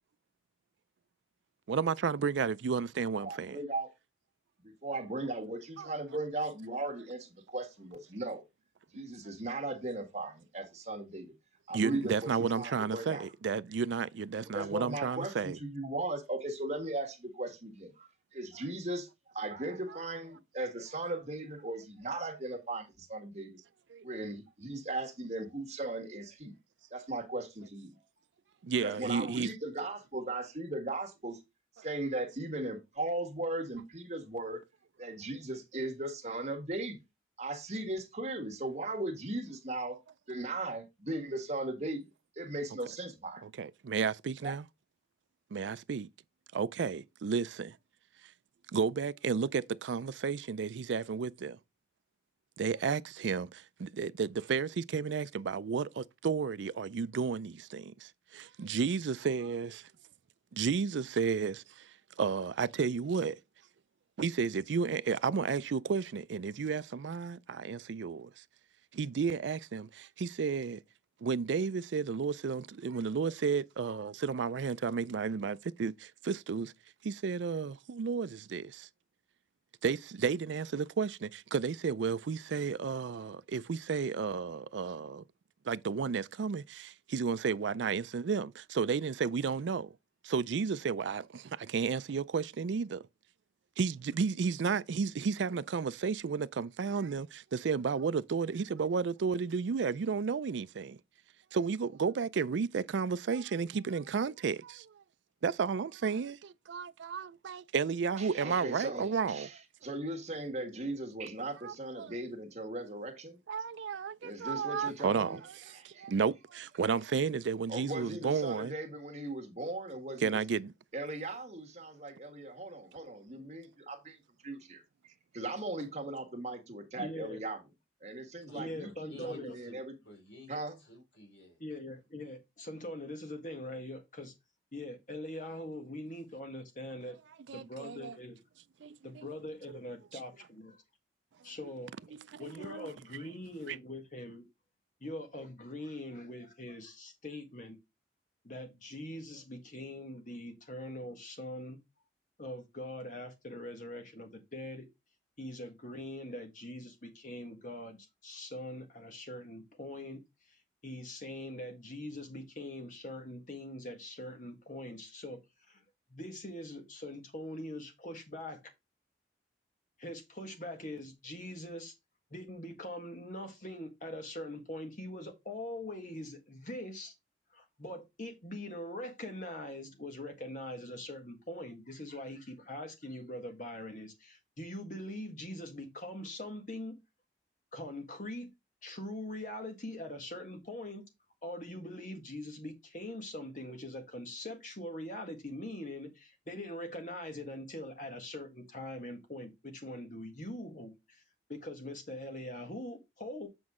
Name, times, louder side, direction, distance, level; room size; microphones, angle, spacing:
voice 1, 1.7-3.6 5.8-5.9 11.7-15.6 23.9-24.1 28.6-29.5 43.4-44.7 45.5-46.1 46.5-47.8 48.7-51.6 52.6-59.9 60.5-61.9 62.2-63.4 64.2-68.4 68.9-70.8 71.2-76.7 77.0-78.9 79.8-85.2 85.7-89.9 90.2-93.0 93.8-101.0 101.5-105.0 105.4-109.5 111.6-112.1 113.5-118.7 120.2-120.7 137.5-138.2 138.8-139.3 142.1-142.9 143.7-143.8, right 5 dB, 75° right, 0.4 m, -32 dB
voice 2, 3.1-3.9 4.6-8.4 8.9-11.3 11.7-12.3 12.5-13.3 14.4-19.1 19.3-23.6 24.0-26.5 26.9-28.1 28.8-31.4 31.7-34.6 35.0-37.0 37.4-40.0 40.3-42.1 42.3-43.5 44.4-44.5 108.2-113.4 114.2-115.4 115.7-116.1 117.7-120.4 120.9-127.6 128.0-129.9 130.5-130.8, right 2 dB, 35° right, 1.5 m, -38 dB
voice 3, 127.0-127.4 128.5-129.6 131.6-134.3 134.7-137.2 137.5-138.4 139.0-140.8 141.4-141.9 142.4-144.5 145.0-147.8 148.4-151.8 152.4-154.9 155.4-160.2 160.5-160.6 160.8-165.4 165.7-165.8 166.1-168.6 170.0-171.9 172.3-177.1 177.5-187.0 187.7-188.5 188.8-191.0 191.4-201.2 201.5-203.5, left 1 dB, 45° left, 1.7 m, -42 dB
voice 4, 128.5-131.6, left 2 dB, 80° left, 3.0 m, -53 dB
7.9 x 5.2 x 3.7 m
head